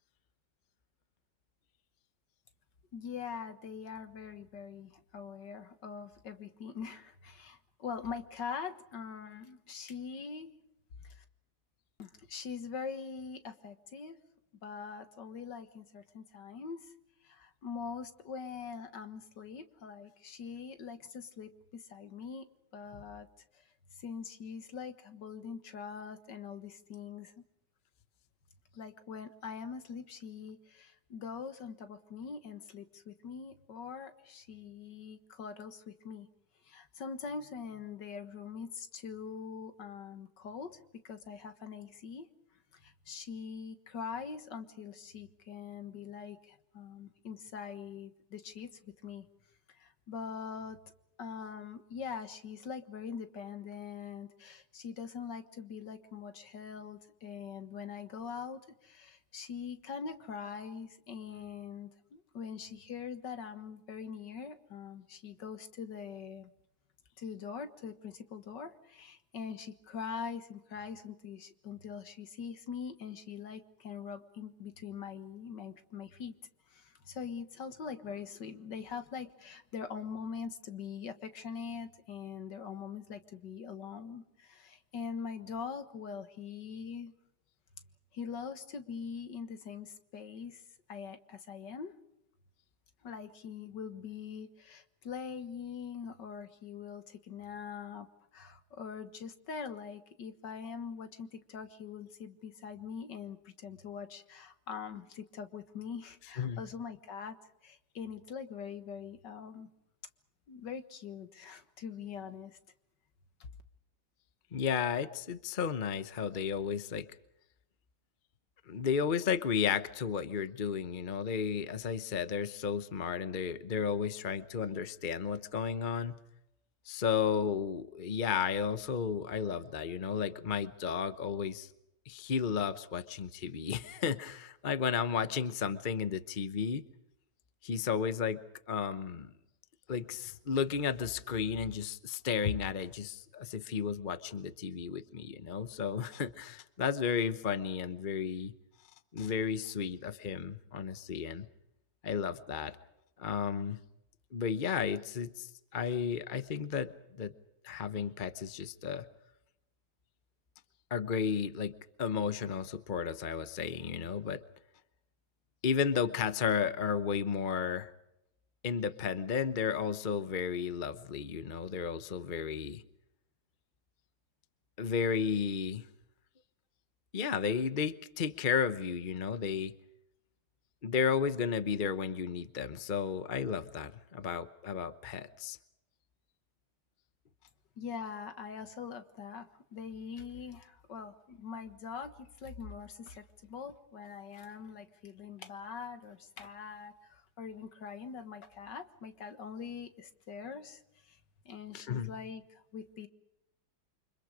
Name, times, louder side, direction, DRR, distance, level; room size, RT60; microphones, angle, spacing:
voice 1, 2.9-10.6 11.0-11.2 12.0-14.2 14.6-16.9 17.2-22.5 22.7-23.3 23.5-23.6 23.9-27.4 28.7-36.3 36.6-42.3 42.7-49.3 49.7-50.8 51.2-66.5 67.2-76.4 76.7-87.1 88.1-90.6 90.9-91.9 93.0-98.1 98.3-107.4 107.6-109.7 110.5-112.6 187.8-201.2 201.5-203.1, left 6 dB, 65° left, 9 dB, 2.1 m, -43 dB
voice 2, 114.5-117.1 118.7-126.2 126.9-131.7 132.1-136.8 137.6-138.4 138.7-139.3 139.9-148.5 149.1-151.5 152.0-152.8 153.2-153.8 154.3-157.3 157.6-159.1 160.9-164.4 165.6-167.9 168.6-172.8 174.8-175.9 177.1-179.7 180.8-185.6 201.7-202.1, left 7 dB, 40° left, 13 dB, 0.8 m, -33 dB
29.0 x 25.5 x 5.0 m, 0.84 s
omnidirectional pair, 2.1 m